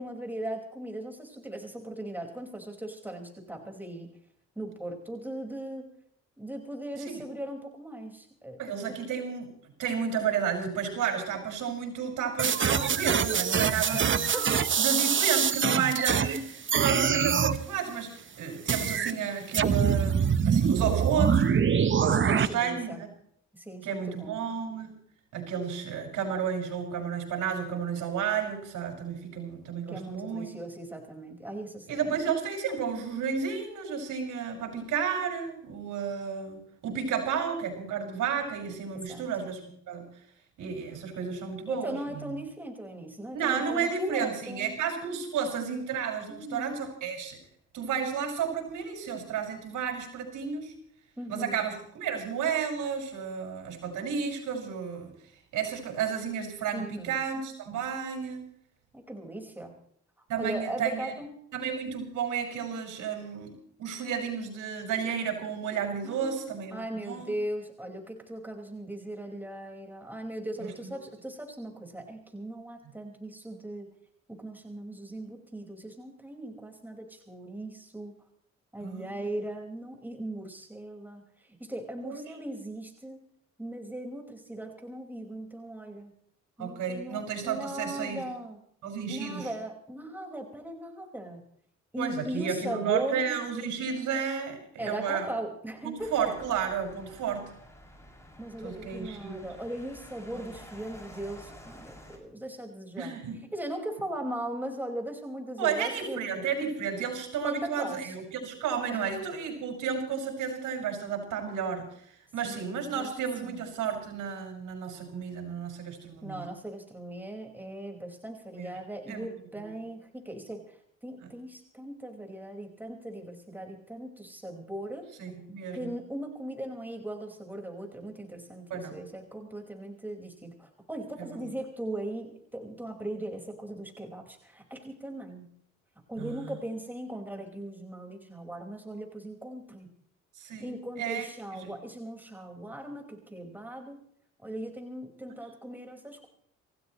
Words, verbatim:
uma variedade de comidas. Não sei se tu tivesse essa oportunidade, quando foste aos teus restaurantes de tapas aí no Porto, de, de, de poder Sim. saborear um pouco mais. Eles aqui têm, têm muita variedade. E depois, claro, as tapas são muito tapas de diferentes, não é nada de diferente, que não haja não sejam habituados, mas uh, temos assim aquele, assim, os ovos rotos, os castanhos, que é muito bom. Aqueles camarões, ou camarões panados, ou camarões ao alho, que sabe, também, fica, também gosto muito. É muito delicioso, exatamente. Ai, e depois eles têm sempre os rojõezinhos, assim, uh, para picar, o, uh, o pica-pau, que é com carne de vaca, e assim uma mistura, às vezes, e essas coisas são muito boas. Então não é tão diferente o início, não é? Não, não é diferente, sim. É quase como se fossem as entradas do restaurante, só que é, tu vais lá só para comer isso, eles trazem-te vários pratinhos. Uhum. Mas acabas por comer as moelas, as pantaniscas, essas, as asinhas de frango uhum. picantes também. Ai, que delícia! Também, Olha, tem, é, também muito bom é aqueles um, os folhadinhos de, de alheira com molho agridoce, também é Ai, meu bom. Deus! Olha, o que é que tu acabas de me dizer, alheira? Ai, meu Deus! Olha, tu sabes, tu sabes uma coisa? Aqui não há tanto isso de o que nós chamamos os embutidos. Eles não têm quase nada de chouriço, alheira, não, e morcela. Isto é, a morcela existe, mas é noutra cidade que eu não vivo, então olha. Ok, não, não tens tanto acesso aí aos enchidos? Nada, nada, para nada. Pois, aqui, aqui no norte é, os enchidos é, é, é uma, ponto forte, claro, é um ponto forte. Mas olha, que é nada. Olha, e o sabor dos fiambres deles, deixa a desejar. Quer dizer, não quero falar mal, mas olha, deixa muitas vezes. Olha, é diferente, é diferente. Eles estão habituados a o que eles comem, não é? E com o tempo, com certeza, também vais-te adaptar melhor. Mas sim, mas nós temos muita sorte na, na nossa comida, na nossa gastronomia. Não, a nossa gastronomia é bastante variada é, é e é bem rica. Isto é, tem, tens tanta variedade e tanta diversidade e tanto sabor sim, que uma comida não é igual ao sabor da outra. É muito interessante isso, isso é completamente distinto. Olha, estavas é a dizer que tu aí estão a aprender essa coisa dos kebabs. Aqui também. Olha, eu nunca pensei em encontrar aqui os malitos shawarmas, olha, pois encontrei. Sim, encontrei é, shawarma, eles chamam shawarma, que é kebab. Olha, eu tenho tentado comer essas coisas.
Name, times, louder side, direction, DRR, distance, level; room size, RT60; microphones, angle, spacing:
voice 1, 0.0-4.1 4.6-5.9 6.4-9.0 13.9-14.7 15.1-15.3 22.3-23.0 23.5-24.4 29.9-32.2 39.1-39.3 41.7-44.7 46.3-46.7 51.2-51.6 56.7-57.2 58.9-59.7 60.4-61.3 66.0-73.9 74.4-78.1 78.7-81.2 81.5-83.2 83.6-86.1 86.6-88.6 89.1-91.4 91.9-93.4 94.8-96.3 98.4-103.2 103.5-106.2 107.4-108.1 108.9-109.0 112.4-113.2 113.4-113.6 116.2-120.8 121.0-125.1 125.7-135.5 136.1-139.9 140.6-144.0 144.4-146.3, right 1 dB, 5° right, 2 dB, 5.1 m, -39 dB
voice 2, 8.6-9.5 9.8-14.2 14.8-21.7 22.0-23.1 23.8-24.9 25.3-30.5 31.9-39.6 39.9-40.1 40.6-42.3 43.3-47.4 47.7-50.7 51.3-55.1 55.5-58.5 60.3-61.1 61.5-67.4 70.6-70.9 78.8-79.2 82.0-82.2 86.6-88.2 88.8-89.5 92.0-95.3 95.8-97.5 98.6-99.5 100.3-100.5 103.0-103.4 105.6-116.4 118.5-118.7 119.1-119.3 119.6-119.8 121.2-121.3 125.2-125.9 128.7-129.0 131.2-131.3 136.2-136.5 140.4-141.3 141.5-141.7, right 7 dB, 85° right, 3 dB, 6.0 m, -32 dB
sound 1, 12.4-16.4 16.7-17.6 18.7-19.1 19.5-22.5, right 7 dB, 40° right, 1.1 m, -24 dB
sound 2, 96.0-102.2, left 1 dB, 10° left, 7.0 m, -50 dB
27.0 x 16.5 x 3.2 m, 0.66 s
cardioid pair, 90°, 30 cm